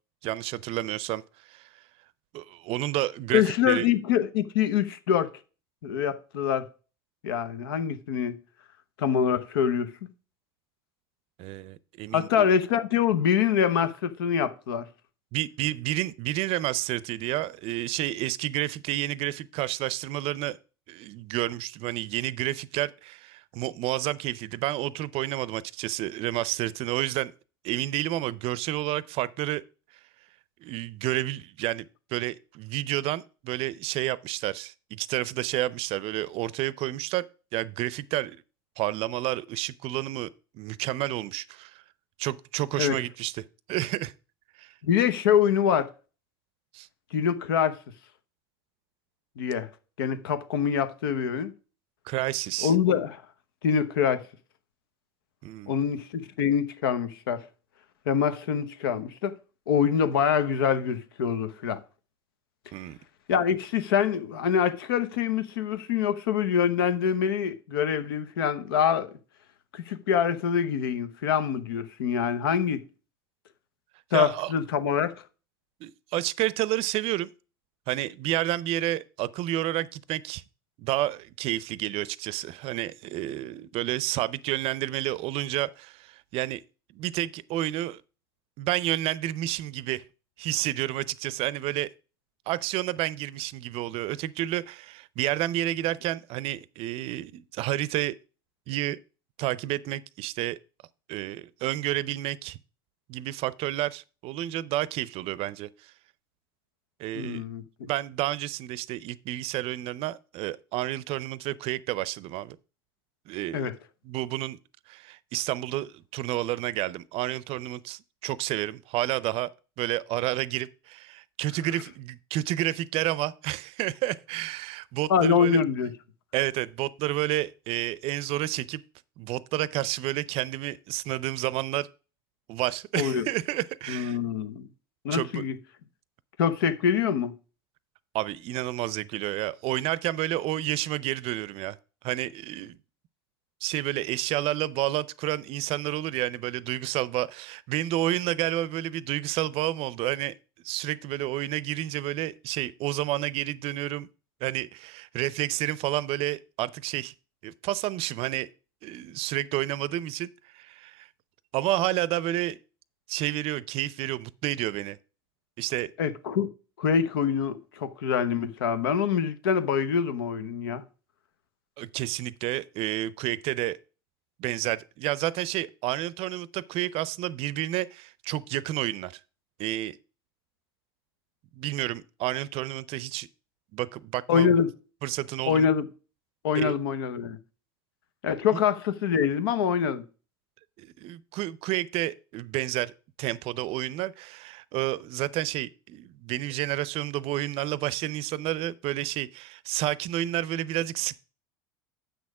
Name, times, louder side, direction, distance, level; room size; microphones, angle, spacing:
voice 1, 0.2-1.2 1.5-1.7 2.3-3.9 11.4-12.5 15.3-20.6 20.9-27.3 27.6-29.6 30.6-31.8 32.1-37.2 37.5-38.4 38.8-41.8 42.2-44.1 44.6-44.7 46.7-46.9 52.0-52.7 55.4-55.8 62.7-63.0 74.1-74.5 75.8-77.3 77.9-80.4 80.8-86.6 86.9-88.0 88.6-90.0 90.4-91.9 92.5-98.1 98.7-99.0 99.4-100.6 101.1-102.6 103.1-105.9 107.0-107.4 107.9-112.6 113.3-113.7 114.0-114.6 114.9-119.5 119.8-125.6 126.3-128.8 129.2-131.9 132.5-134.2 135.1-135.4 138.1-141.8 142.0-142.8 143.6-150.3 150.6-154.1 154.4-157.1 157.4-158.5 158.8-161.1 161.5-162.6 163.1-165.0 165.6-165.9 171.8-173.8 174.4-179.2 179.6-180.0 181.6-183.3 183.7-184.5 185.0-185.7 186.5-186.8 188.5-188.6 190.8-192.9 193.2-201.2, right 15 dB, 55° right, 0.5 m, -30 dB
voice 2, 3.3-5.3 5.8-6.7 7.2-8.4 9.0-10.1 12.1-14.8 42.8-43.0 44.8-45.9 47.1-47.8 49.4-49.7 50.0-51.5 52.6-53.2 53.6-54.2 55.7-57.5 58.1-59.4 59.7-61.8 63.3-69.1 69.7-72.8 74.1-75.1 107.1-107.6 113.5-113.7 125.1-125.9 132.9-133.3 133.9-134.7 135.0-135.6 136.4-137.3 166.0-166.5 166.8-170.8 184.3-184.7 185.5-185.9 186.4-187.4 188.2-190.0, left 8 dB, 75° left, 0.9 m, -25 dB
8.1 x 6.3 x 4.8 m
hypercardioid pair, 80°, 12 cm